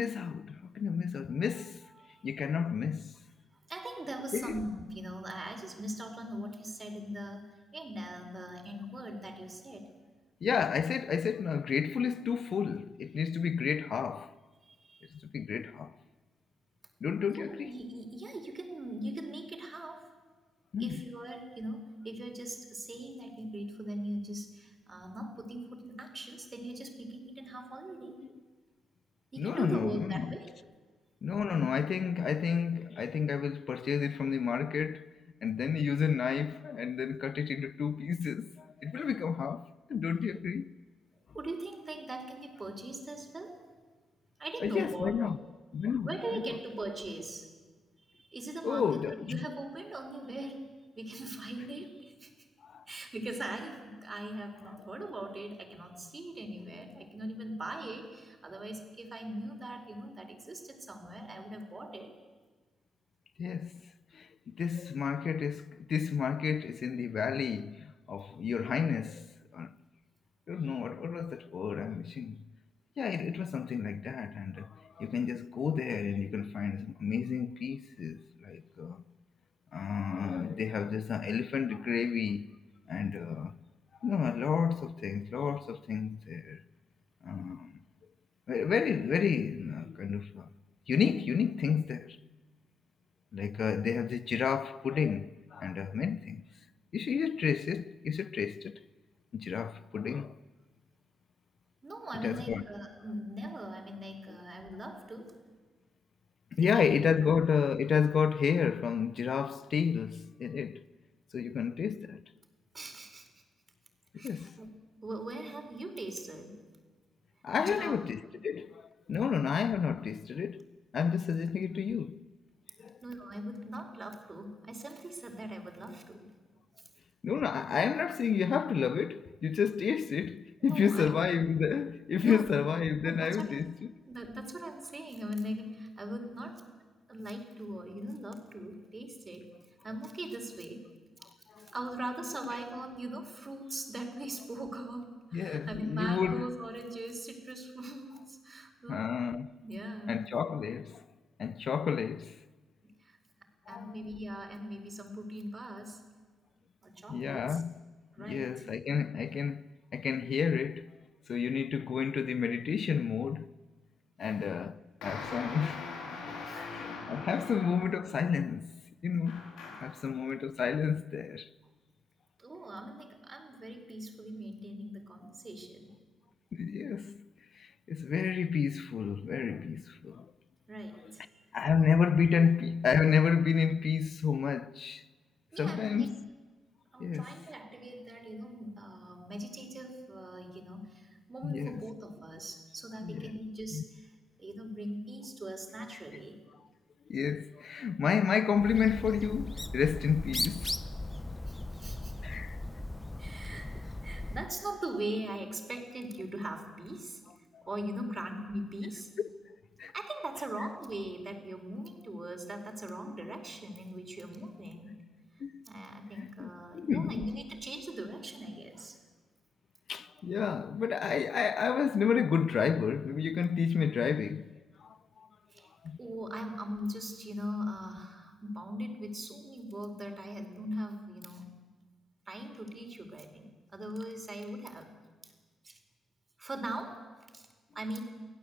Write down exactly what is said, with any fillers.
Miss out. How can you miss out? Miss. You cannot miss. I think there was some, you know, I I just missed out on what you said in the end, uh, the end word that you said. Yeah, I said. I said no. Grateful is too full. It needs to be great half. It needs to be great half. Don't don't you Yeah, agree? y- y- yeah, you can you can make it half if you are, you know, if you're just saying that you're grateful and you're just uh, not putting forth in actions, then you're just making it in half already. You can No, no, do the no, work no, that no. way. No, no, no. I think, I think, I think I will purchase it from the market and then use a knife and then cut it into two pieces. It will become half. Don't you agree? Would you think like that can be purchased as well? I Uh, didn't know yes, why about not? it. Why not? Where do Why we get not? to purchase? Is it the Oh, market that you the, have opened only where we can find it? Because I I have not heard about it. I cannot see it anywhere. I cannot even buy it. Otherwise, if I knew that, you know, that existed somewhere, I would have bought it. yes. This market is this market is in the valley of Your Highness. Uh, I don't know what, what was that word I'm missing. Yeah, it, it was something like that, and uh, you can just go there and you can find some amazing pieces like. Uh, Uh, they have this uh, elephant gravy and uh, you know lots of things, lots of things there. Um, ve- very, very uh, kind of uh, unique, unique things there. Like uh, they have the giraffe pudding and uh, many things. You should, you should taste it. You should taste it. Giraffe pudding. No, I It mean has like got uh, never. I mean like uh, I would love to. If yeah, I it has got uh, it has got hair from giraffe's tails in it, so you can taste that. Yes. wh- where have you tasted I have never giraffe? tasted it. No, no, no, I have not tasted it. I'm just suggesting it to you. No, no, I would not love to. I simply said that I would love to. No, no, I, I am not saying you have to love it. You just taste it. If you No, I survive, then if you no. survive, then That, I that's will what taste it. that, that's what I'm saying. I mean, like I would not like to or you know love to taste it. I'm okay this way. I would rather survive on you know fruits that we spoke about. Yes, I mean, you mangoes, would. oranges, citrus fruits. So, Uh, yeah, and chocolates. And chocolates. and maybe yeah, and maybe some protein bars or Yeah. chocolates, right? Yes, I can I can I can hear it. So you need to go into the meditation mode and uh, have some have some moment of silence. You know, have some moment of silence there. Oh, I mean, like I'm very peacefully maintaining the conversation, Yes, it's very peaceful, very peaceful. right? I have never beaten. Pe- I have never been in peace so much. Yeah, I mean, like Sometimes, I'm yes, trying to activate that, you know, uh, meditative, uh, you know, moment for yes, both of us so that we yes, can just, you know, bring peace to us naturally. yes. My my compliment for you. Rest in peace. That's not the way I expected you to have peace or, you know, grant me peace. I think that's a wrong way that we are moving towards, that that's a wrong direction in which we are moving. I I think, uh, you know, like we need to change the direction, I guess. Yeah, but I, I I was never a good driver. Maybe you can teach me driving. Oh, I'm, I'm just, you know, uh, bounded with so many work that I had- don't have, you know, time to teach you driving. Otherwise, I would have. For now, I mean,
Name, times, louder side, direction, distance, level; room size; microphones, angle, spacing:
voice 1, 0.0-1.9 2.2-3.1 4.3-4.6 10.4-14.3 15.1-15.9 17.0-17.7 20.7-21.0 29.4-30.4 31.2-35.1 35.4-40.7 44.6-45.4 45.7-46.4 48.6-49.4 52.6-52.8 63.4-63.8 64.1-69.3 69.5-69.7 70.5-72.4 73.0-79.0 79.7-82.5 82.9-83.5 84.0-86.6 87.2-87.8 88.5-90.5 90.9-92.2 93.3-96.4 96.9-98.8 99.3-100.4 102.2-102.6 106.5-110.8 111.3-112.2 114.1-114.6 117.4-120.7 120.9-122.2 122.8-123.0 127.2-133.9 141.5-141.7 145.3-146.5 148.9-149.5 150.1-151.0 151.4-152.4 153.7-154.0 157.1-157.7 158.2-160.9 161.3-163.5 164.2-168.7 169.0-169.5 169.8-171.5 176.5-177.2 177.5-180.3 181.5-185.0 185.6-186.3 187.0-187.3 191.4-191.8 193.0-193.3 193.7-193.8 197.1-200.7 202.2-202.6 207.5-207.6 209.2-209.5 209.8-209.9 215.4-215.6 216.2-217.3 219.9-224.5 224.8-225.3 225.8-226.0, left 7 dB, 60° left, 0.6 m, -31 dB
voice 2, 3.7-9.9 14.6-15.1 17.3-20.1 20.8-28.1 29.3-30.5 41.3-43.6 44.4-45.3 46.0-47.5 48.2-50.6 51.0-52.3 52.9-62.1 101.8-105.3 106.6-106.9 112.7-113.3 114.1-114.7 115.0-116.5 117.6-118.0 123.0-126.3 130.6-131.1 132.2-132.5 133.0-133.6 134.1-136.6 137.1-139.5 139.8-140.8 141.7-149.0 149.6-150.2 152.8-153.2 153.7-156.0 156.8-157.6 158.1-158.5 164.4-164.5 166.5-166.7 172.4-176.0 180.7-181.4 182.4-182.5 185.5-186.1 186.9-193.8 194.4-196.4 201.5-202.1 203.2-207.2 207.7-209.1 209.9-214.9 215.6-219.0 225.5-225.7 226.0-231.6 232.3-234.9 235.6-235.8 236.4-237.0 237.3-237.5 237.7-238.0, right 1 dB, 35° right, 4.6 m, -41 dB
sound 1, 165.0-168.0 169.2-170.0, left 4 dB, 90° left, 4.1 m, -41 dB
Bird, 198.5-204.5, left 2 dB, 20° left, 1.0 m, -38 dB
25.0 x 16.0 x 8.1 m
supercardioid pair, 60°, 0 cm